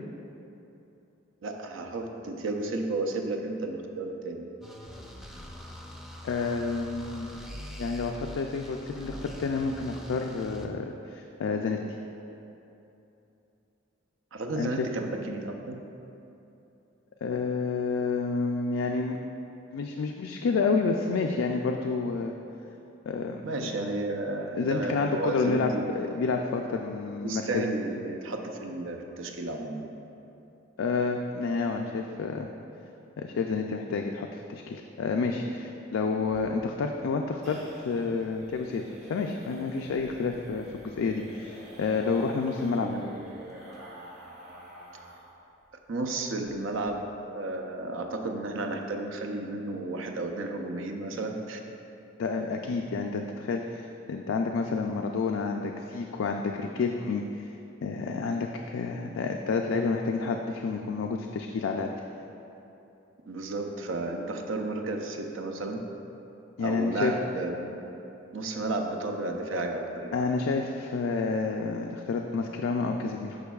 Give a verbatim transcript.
لا هحط تياجو سيلفا واسيب لك انت الاختيار التاني. آه يعني لو هتحط زي ما قلت لي الاختيار التاني ممكن اختار آه آه زانيتي. اعتقد زانيتي كان باك يمين افضل. آه يعني مش مش مش كده قوي بس ماشي يعني برضو آه ماشي يعني زانيتي كان عنده القدرة انه يلعب بيلعب في اكتر من مركز. يستاهل يتحط في التشكيلة عموما. آه يعني انا شايف آه شايف زانيتي محتاج يتحط في التشكيلة. آه ماشي. لو آه انت اخترت لو انت اخترت آه تياجو سيلفا فماشي ما فيش اي اختلاف آه في الجزئية دي. آه لو رحنا لنص الملعب نص الملعب اعتقد ان احنا هنحتاج نخلي منه واحد او اتنين هجوميين مثلا. ده اكيد يعني انت تتخيل انت عندك مثلا مارادونا، عندك زيكو، عندك ريكيتني، آه عندك آه الثلاث لعيبه محتاجين حد فيهم يكون موجود في التشكيل على الاقل. بالظبط، فانت اختار مركز ستة مثلا يعني او انا شايف لاعب نص ملعب بطابع دفاعي اكتر يعني. انا شايف آه الاختيارات ماسكيرانو او كازيميرو.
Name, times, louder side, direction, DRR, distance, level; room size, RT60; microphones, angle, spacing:
voice 1, 1.4-4.5 14.3-15.8 23.4-25.8 27.2-29.9 42.7-43.0 45.9-51.6 63.3-65.8 66.6-67.7 68.3-70.2, right 2 dB, 80° right, 3 dB, 0.6 m, -32 dB
Distorted reese bass, 4.6-10.7, equal, ahead, 0.4 m, -43 dB
voice 2, 6.2-7.3 7.8-11.8 14.6-14.9 17.2-19.2 19.7-22.3 23.1-23.7 24.5-27.6 30.8-32.5 33.2-37.6 37.8-42.9 52.2-57.4 57.8-61.9 66.6-67.1 70.1-73.4, left 4 dB, 90° left, 2 dB, 0.3 m, -29 dB
sound 1, 36.2-45.3 45.6-45.7 46.0-46.1 46.4-46.9, right 1 dB, 60° right, 1.5 m, -47 dB
11.5 x 5.1 x 2.3 m, 2.9 s
head